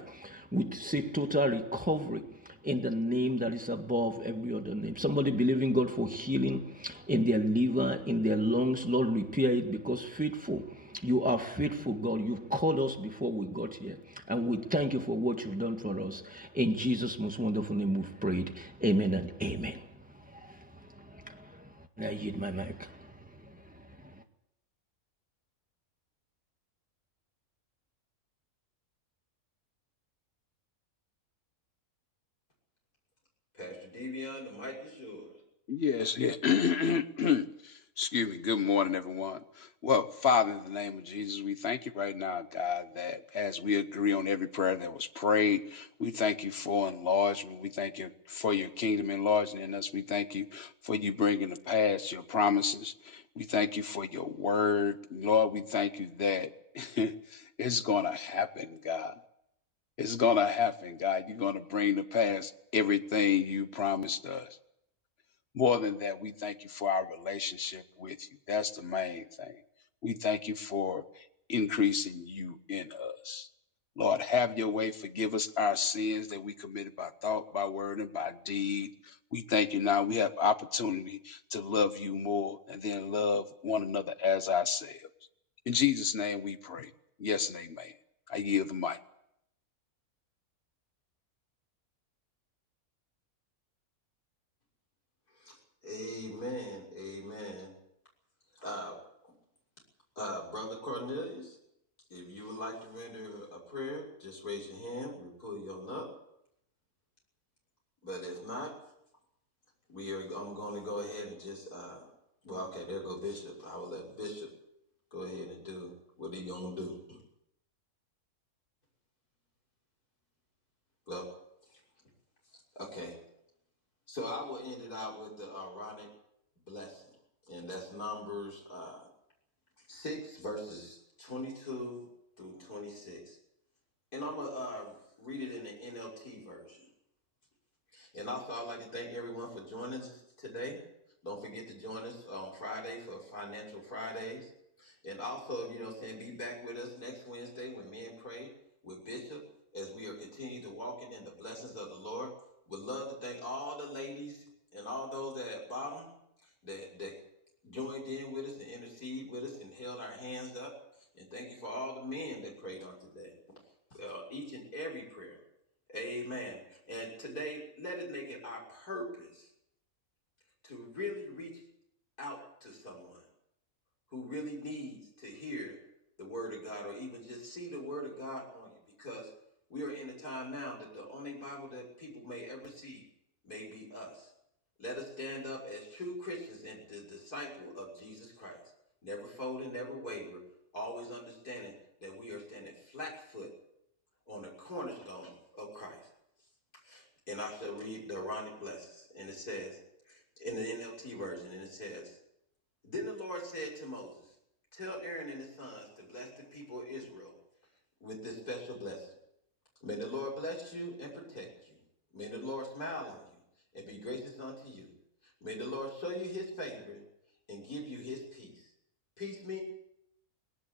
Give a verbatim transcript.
We say total recovery in the name that is above every other name. Somebody believing God for healing in their liver, in their lungs. Lord, repair it, because faithful. You are faithful, God. You've called us before we got here. And we thank you for what you've done for us. In Jesus' most wonderful name we've prayed. Amen and amen. And I yield my mic. Pastor Devion, the mic is yours. Yes, yes. Excuse me. Good morning, everyone. Well, Father, in the name of Jesus, we thank you right now, God, that as we agree on every prayer that was prayed, we thank you for enlargement. We thank you for your kingdom enlarging in us. We thank you for you bringing to pass your promises. We thank you for your word. Lord, we thank you that it's going to happen, God. It's going to happen, God. You're going to bring to pass everything you promised us. More than that, we thank you for our relationship with you. That's the main thing. We thank you for increasing you in us. Lord, have your way. Forgive us our sins that we committed by thought, by word, and by deed. We thank you now. We have opportunity to love you more and then love one another as ourselves. In Jesus' name we pray. Yes and amen. I yield the mic. Amen. Amen. Uh, uh, Brother Cornelius, if you would like to render a prayer, just raise your hand. We'll pull you on up. But if not, we are. I'm going to go ahead and just. Uh, well, okay, there go Bishop. I will let Bishop go ahead and do what he gonna do. Well, okay. So I will end it out with the Aaronic blessing, and that's Numbers uh, six verses twenty-two through twenty-six, and I'm gonna uh, read it in the N L T version. And also, I'd like to thank everyone for joining us today. Don't forget to join us on Friday for Financial Fridays, and also, you know, what I'm saying, be back with us next Wednesday when men pray with Bishop as we are continuing to walk in the blessings of the Lord. Would love to thank all the ladies and all those at bottom that that joined in with us and intercede with us and held our hands up. And thank you for all the men that prayed on today. Uh, each and every prayer. Amen. And today, let us make it our purpose to really reach out to someone who really needs to hear the word of God, or even just see the word of God on you, because we are in a time now that the only Bible that people may ever see may be us. Let us stand up as true Christians and the disciple of Jesus Christ, never folding, never waver, always understanding that we are standing flat foot on the cornerstone of Christ. And I shall read the Aaronic blessings, and it says, in the N L T version, and it says, then the Lord said to Moses, tell Aaron and his sons to bless the people of Israel with this special blessing. May the Lord bless you and protect you. May the Lord smile on you and be gracious unto you. May the Lord show you his favor and give you his peace. Peace mean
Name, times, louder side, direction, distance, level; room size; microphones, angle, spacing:
voice 1, 0.0-24.2, equal, 5° right, 1.7 m, -31 dB
voice 2, 33.5-35.4 95.3-97.7 98.5-99.0 99.2-99.3 100.2-101.6 102.1-106.2 108.0-108.8 109.9-112.1 112.4-114.5 115.1-117.2 121.1-121.3 121.7-121.8 122.8-123.2 124.1-126.1 126.7-127.2 127.5-129.1 129.9-132.0 132.4-133.4 134.1-136.9 137.9-140.8 141.2-144.5 144.8-148.5 148.8-149.4 149.7-152.3 152.7-154.5 154.7-156.1 156.6-157.1 157.6-160.7 161.1-163.4 163.9-165.4 165.9-169.5 170.6-171.6 172.2-173.3 174.1-175.8 176.2-179.3 179.7-183.0 183.4-184.3 184.8-188.6 189.0-190.4 190.7-191.8 192.0-193.5 194.3-196.1 196.8-199.8 200.1-202.2 202.8-204.3 204.7-207.3 208.0-209.2 209.8-211.8 212.1-213.4 213.7-214.9 215.2-217.0 217.5-218.7 219.2-219.6, left 1 dB, 90° left, 7.0 m, -41 dB
voice 3, 35.7-59.2 60.0-64.5 65.5-69.6 70.0-71.0 71.5-73.5 74.0-85.1 85.7-86.9 87.2-87.9 88.3-89.0, left 6 dB, 45° left, 1.2 m, -30 dB
19.5 x 18.0 x 8.5 m
omnidirectional pair, 1.6 m